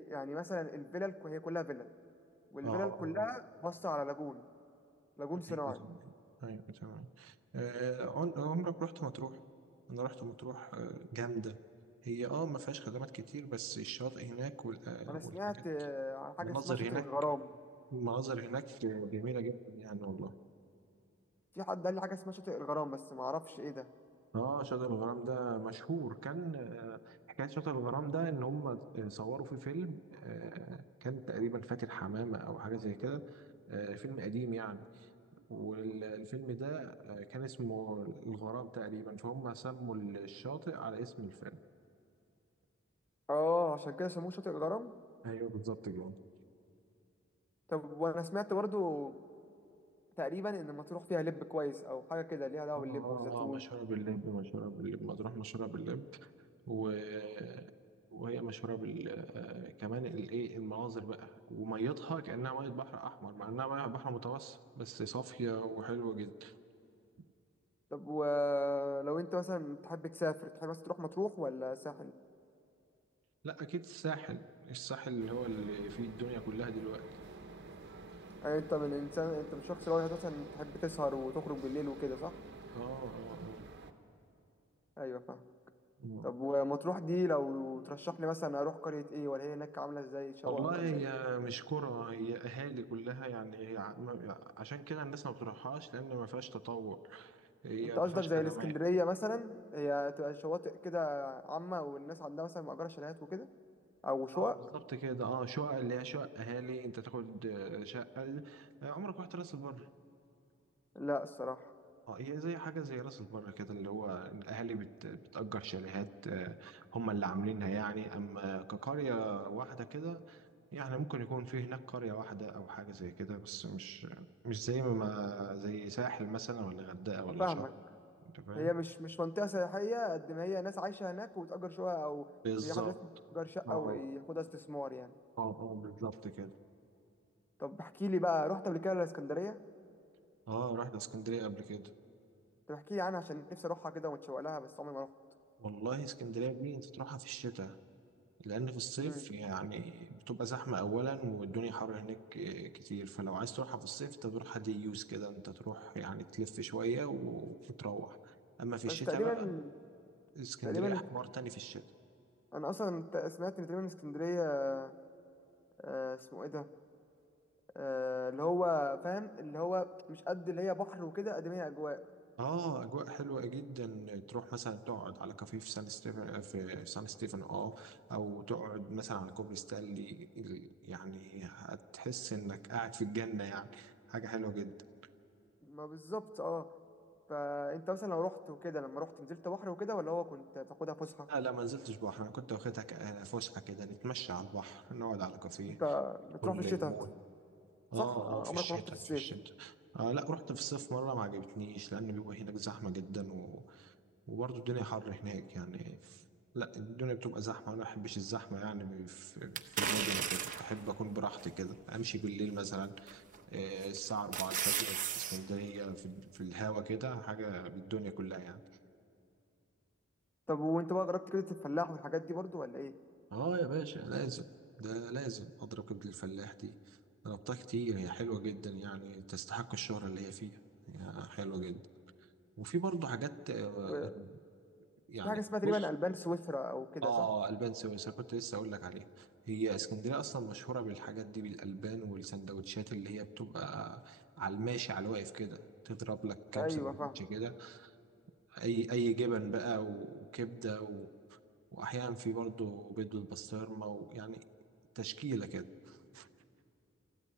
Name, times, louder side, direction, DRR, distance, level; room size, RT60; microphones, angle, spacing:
voice 1, 0.0-1.9 2.5-4.4 5.2-5.8 15.1-17.5 21.6-23.9 43.3-44.9 47.7-49.2 50.2-53.6 67.9-72.1 78.4-82.4 85.0-85.4 86.2-91.0 97.8-103.5 104.0-104.6 111.0-111.7 127.4-127.7 128.5-132.3 132.6-132.9 133.3-135.1 137.6-139.6 142.7-145.1 149.0-149.2 158.9-159.7 160.6-161.0 162.5-164.9 165.8-166.7 167.8-172.0 185.6-186.7 187.3-191.3 195.8-196.9 198.0-199.2 220.5-222.9 233.9-234.1 235.2-237.3 246.5-247.1, left 1 dB, 10° left, 13 dB, 0.5 m, -37 dB
voice 2, 2.6-3.3 5.5-6.0 6.4-9.4 9.9-11.6 12.0-15.6 16.4-17.0 17.9-20.3 24.3-35.1 35.5-41.6 45.2-46.2 52.8-56.3 56.7-57.7 58.1-66.5 73.4-77.1 82.7-83.6 86.0-86.3 90.5-98.7 104.3-109.9 112.1-120.4 120.7-127.7 128.3-128.7 132.4-133.0 133.7-134.1 135.4-136.5 140.5-141.9 145.6-147.8 148.4-159.6 160.3-161.8 172.4-184.7 191.3-195.8 196.4-197.1 197.9-198.8 199.1-203.9 204.3-206.2 206.5-218.6 223.3-224.4 224.8-227.0 227.2-230.6 230.9-231.8 232.6-234.3 235.1-235.9 237.0-247.9 248.5-251.4 251.7-254.4 255.0-256.3, right 5 dB, 80° right, 12 dB, 0.5 m, -39 dB
sound 1, 75.2-83.9, right 2 dB, 55° right, 1.1 m, -50 dB
sound 2, 209.5-210.8 211.4-211.5 213.1-213.4 213.8-215.4 215.7-215.8, right 9 dB, 40° right, 0.9 m, -35 dB
27.5 x 14.0 x 9.6 m, 2.7 s
head